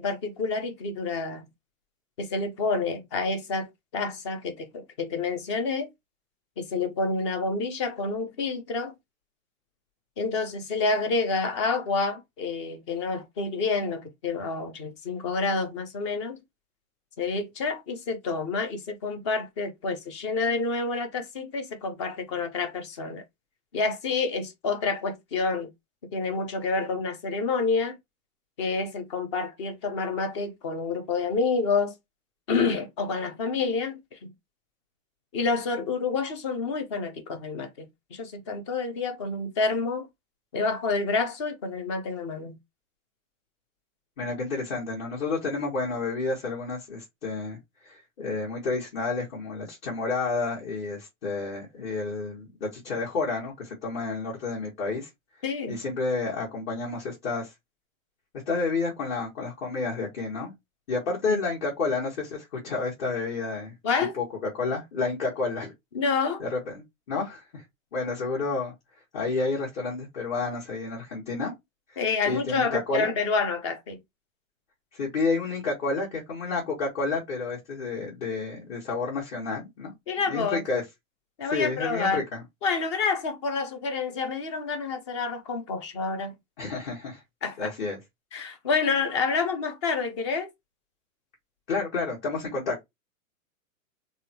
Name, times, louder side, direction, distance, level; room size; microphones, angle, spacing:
voice 1, 0.0-1.5 2.2-5.9 6.6-8.9 10.2-16.4 17.2-23.2 23.7-25.7 26.1-28.0 28.6-31.9 32.5-34.3 35.3-40.1 40.5-42.6 55.4-55.8 61.3-61.4 63.8-64.2 65.9-66.4 72.0-74.0 80.1-80.6 81.4-82.2 82.6-86.3 87.4-87.7 88.3-90.5, left 4 dB, 25° left, 0.3 m, -28 dB
voice 2, 44.2-47.6 47.8-55.1 55.7-57.5 58.5-60.5 60.9-63.7 64.2-65.7 66.4-67.6 67.9-68.7 69.1-71.5 71.9-73.1 74.9-79.9 80.3-80.8 81.5-82.4 86.6-87.2 87.6-88.0 91.7-92.8, left 3 dB, 45° left, 1.4 m, -30 dB
3.4 x 2.2 x 2.8 m
hypercardioid pair, 135°, 41 cm